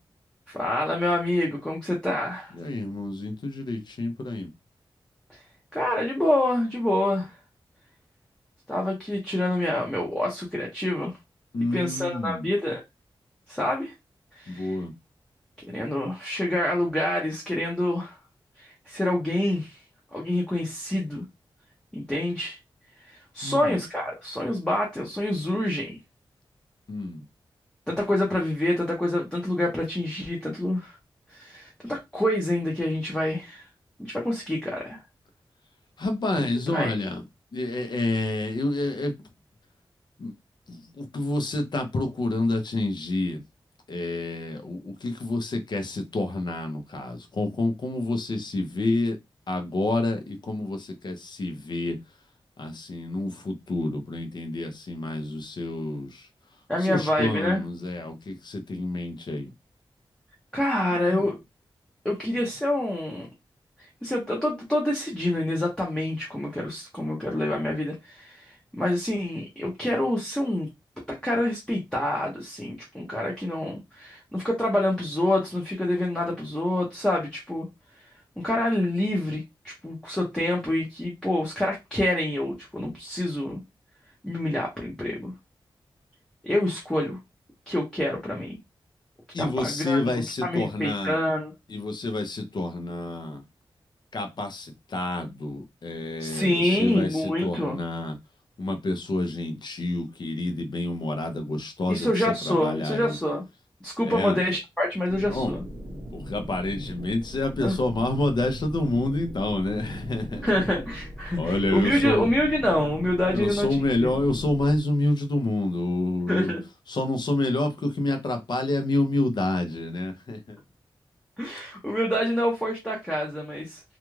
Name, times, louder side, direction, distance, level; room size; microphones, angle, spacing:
voice 1, 0.5-2.5 5.7-7.3 8.7-11.1 11.7-12.8 13.5-13.9 14.3-14.7 15.7-18.2 18.6-19.8 20.1-21.2 21.9-22.6 23.0-26.0 27.9-31.0 31.3-33.6 34.0-35.0 36.4-36.9 56.7-57.6 60.5-61.4 62.0-63.3 63.8-70.7 71.2-77.7 78.4-83.6 84.2-85.3 86.4-87.2 87.7-88.6 89.4-90.0 90.4-91.5 96.2-97.8 101.9-103.4 103.8-105.6 107.6-107.7 110.4-113.7 114.0-114.1 116.3-116.6 121.4-123.8, left 1 dB, 10° left, 0.7 m, -27 dB
voice 2, 2.5-4.5 11.5-12.5 14.5-14.9 23.4-23.8 26.9-27.2 36.0-37.2 37.5-39.1 40.2-40.3 40.7-43.4 43.9-49.2 49.5-52.0 52.6-56.3 56.8-59.5 61.1-61.3 89.3-91.2 91.7-93.4 94.1-98.2 98.6-103.1 104.0-104.4 105.3-105.5 106.1-110.5 111.4-112.3 113.3-116.5 116.9-120.6, left 2 dB, 55° left, 0.6 m, -28 dB
sound 1, 105.1-114.8, equal, 35° right, 0.7 m, -39 dB
2.4 x 2.3 x 3.0 m
wide cardioid pair, 140°, 9 cm